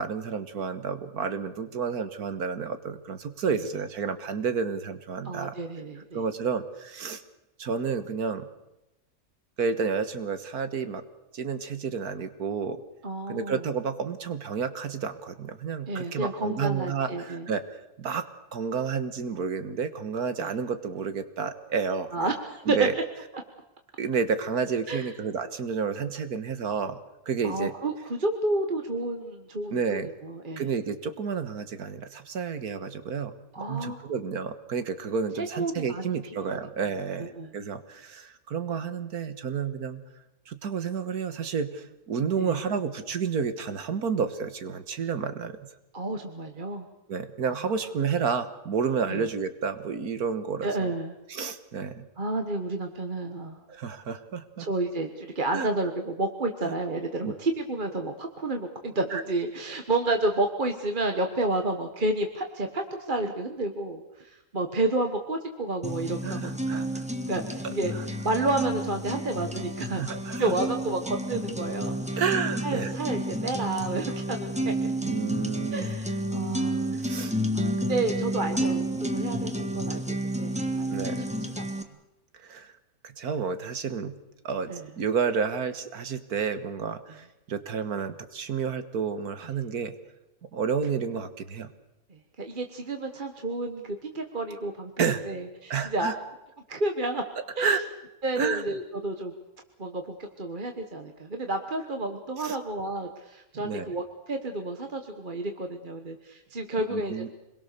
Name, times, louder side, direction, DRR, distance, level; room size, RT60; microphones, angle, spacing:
voice 1, 0.0-5.5 6.1-7.2 7.6-8.5 9.6-11.0 11.3-12.8 13.3-17.6 18.0-22.3 22.8-22.9 24.0-27.0 27.3-27.7 29.7-30.1 30.6-40.0 40.5-45.6 47.1-50.9 51.3-52.0 53.7-54.7 55.5-55.7 56.6-56.7 57.2-57.3 59.1-59.2 66.2-67.0 67.6-67.7 70.0-70.4 72.2-72.9 75.0-75.9 77.0-77.3 80.9-81.3 82.4-82.7 83.0-84.1 84.4-89.9 90.5-91.7 95.0-95.2 95.7-96.2 97.6-97.8 98.4-98.6 102.4-102.6 103.6-103.9 106.9-107.3, right 6 dB, 80° right, 11 dB, 2.0 m, -30 dB
voice 2, 5.2-6.2 13.0-13.7 15.9-17.5 20.4-20.5 22.1-22.9 24.9-25.1 27.4-30.7 33.5-34.1 35.4-36.2 36.5-36.6 37.2-37.5 42.4-42.6 45.9-46.9 47.5-47.7 49.1-49.3 50.6-51.1 52.2-53.6 54.6-67.0 67.3-70.1 70.4-72.2 72.6-74.7 75.7-81.2 81.6-81.7 84.7-84.9 92.1-96.1 96.7-97.2 97.6-97.7 98.2-99.3 99.8-107.3, right 2 dB, 35° right, 5 dB, 1.5 m, -31 dB
sound 1, 65.8-81.8, right 1 dB, 5° right, 1.4 m, -31 dB
26.5 x 22.0 x 6.8 m, 0.93 s
omnidirectional pair, 1.6 m